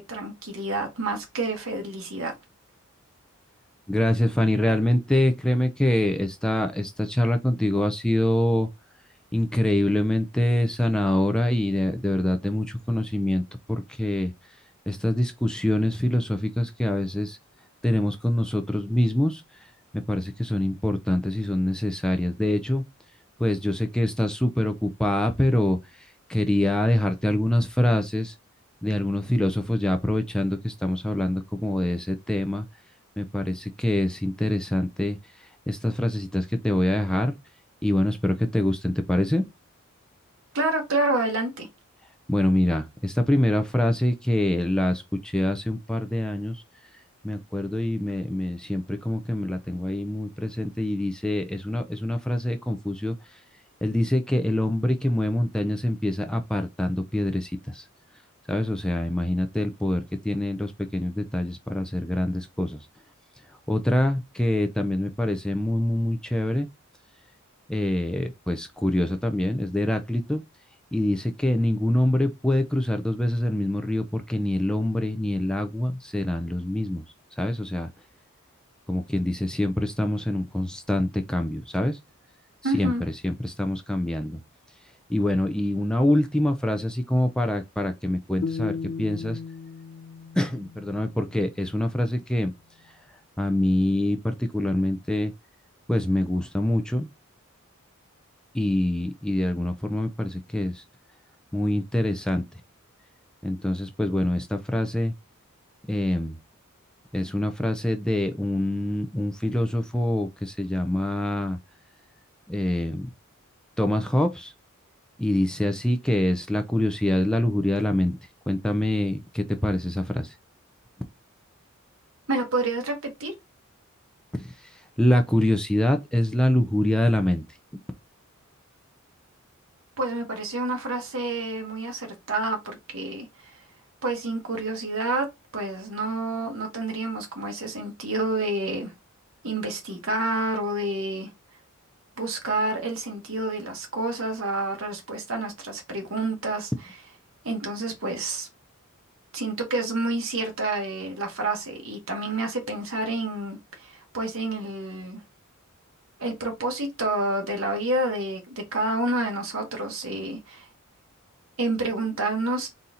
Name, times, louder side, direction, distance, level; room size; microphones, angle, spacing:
voice 1, 0.0-2.3 40.5-41.7 82.6-83.0 122.3-123.3 130.0-133.6 134.0-135.3 135.5-138.9 139.4-141.3 142.2-146.7 147.4-148.5 149.3-155.2 156.2-160.7 161.6-162.7, right 2 dB, 65° right, 1.4 m, -28 dB
voice 2, 3.9-8.7 9.3-13.4 13.7-14.3 14.9-17.4 17.8-19.7 19.9-22.8 23.4-28.3 28.8-32.7 33.2-37.4 37.8-39.4 42.3-46.6 47.2-53.1 53.8-57.8 58.5-62.8 63.7-66.7 67.7-70.4 70.9-77.0 77.4-77.9 78.9-82.0 82.6-82.9 83.2-84.4 85.1-88.7 89.0-89.4 90.4-92.5 93.4-95.3 95.9-97.1 98.5-100.8 101.5-102.4 103.4-105.1 105.8-106.4 107.1-111.6 112.5-113.1 113.8-114.5 115.2-118.2 118.5-120.3 124.3-127.4, left 1 dB, 5° left, 0.4 m, -25 dB
sound 1, 88.4-91.6, left 5 dB, 85° left, 0.5 m, -35 dB
4.1 x 2.7 x 3.7 m
head